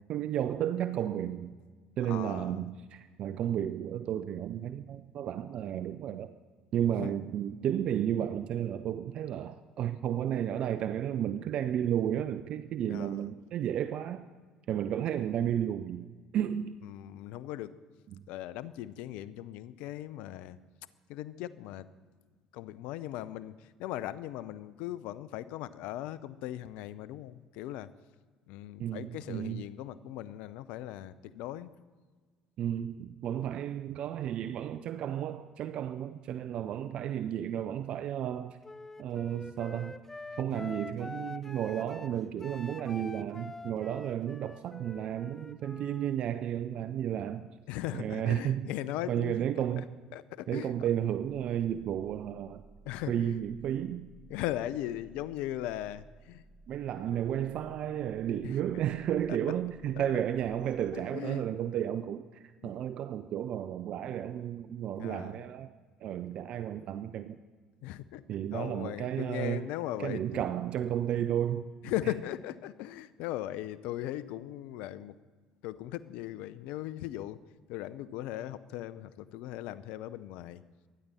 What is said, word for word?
nó với nhau cái tính chất công việc, cho nên là Ờ. là công việc của tôi thì ông thấy nó, nó rảnh là đúng rồi đó. Nhưng mà chính vì như vậy cho nên là tôi cũng thấy là ôi không có nên ở đây, tại vì mình cứ đang đi lùi á, cái cái gì mà Ờ. mình nó dễ quá thì mình cảm thấy mình đang đi lùi. Ừm, mình hông có được, gọi là, đắm chìm trải nghiệm trong những cái mà cái tính chất mà công việc mới. Nhưng mà mình nếu mà rảnh nhưng mà mình cứ vẫn phải có mặt ở công ty hàng ngày mà, đúng hông? Kiểu là, ừm, phải Ừm, cái sự hiện ừm. diện có mặt của mình là nó phải là tuyệt đối. Ừm, vẫn phải có hiện diện, vẫn chấm công á, chấm công á, cho nên là vẫn phải hiện diện, rồi vẫn phải, ơ, ờ, sao ta, không làm gì thì cũng ngồi đó, rồi, kiểu là, muốn làm gì làm, ngồi đó rồi muốn đọc sách mình làm, muốn xem phim, nghe nhạc gì muốn làm cái gì làm. Ờ, Nghe nói coi như là đến công đến công ty là hưởng, ơ, dịch vụ, ờ, free, miễn phí. gọi là cái gì, giống như là Máy lạnh rồi wifi rồi điện nước cái kiểu á. Thay vì ở nhà ông phải tự trả cái đó, thì lên công ty ông cũng hả, có một chỗ ngồi rộng rãi để ông, ông ngồi ông làm cái À. đó. Ừ, chả ai quan tâm hết trơn á. Thì đó là Hông, một mà cái, tôi ơ, nghe nếu mà cái vậy điểm thì cộng trong công ty tôi. nếu mà vậy thì tôi thấy cũng là một tôi cũng thích như vậy. Nếu thí dụ tôi rảnh tôi có thể học thêm hoặc là tôi có thể làm thêm ở bên ngoài.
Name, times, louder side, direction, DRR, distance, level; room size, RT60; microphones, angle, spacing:
voice 1, 0.1-1.6 2.0-6.3 6.7-14.2 14.7-16.1 16.3-16.8 18.1-18.2 28.8-29.6 32.6-38.6 39.0-40.0 40.4-47.5 47.9-48.7 49.1-50.0 50.5-52.6 53.1-54.1 56.7-65.7 66.0-67.4 68.3-69.7 70.0-71.7, right 10 dB, 55° right, 12 dB, 0.6 m, -33 dB
voice 2, 2.0-2.6 7.0-7.1 12.8-13.3 16.8-17.7 18.3-20.6 21.1-21.9 22.5-27.9 28.5-31.7 40.5-40.7 47.7-49.4 49.8-49.9 50.1-50.7 52.8-53.4 54.3-56.4 58.4-58.6 60.9-61.5 62.6-62.7 65.0-65.4 67.8-68.2 68.5-70.4 71.8-75.2 75.6-77.4 77.7-80.6, left 14 dB, 70° left, 15 dB, 0.6 m, -38 dB
Wind instrument woodwind instrument, 38.6-46.2, left 3 dB, 15° left, 0.7 m, -46 dB
sound 1, 51.2-60.9, right 4 dB, 5° right, 2.7 m, -57 dB
25.0 x 10.5 x 4.2 m, 1.5 s
hypercardioid pair, 65°, 2 cm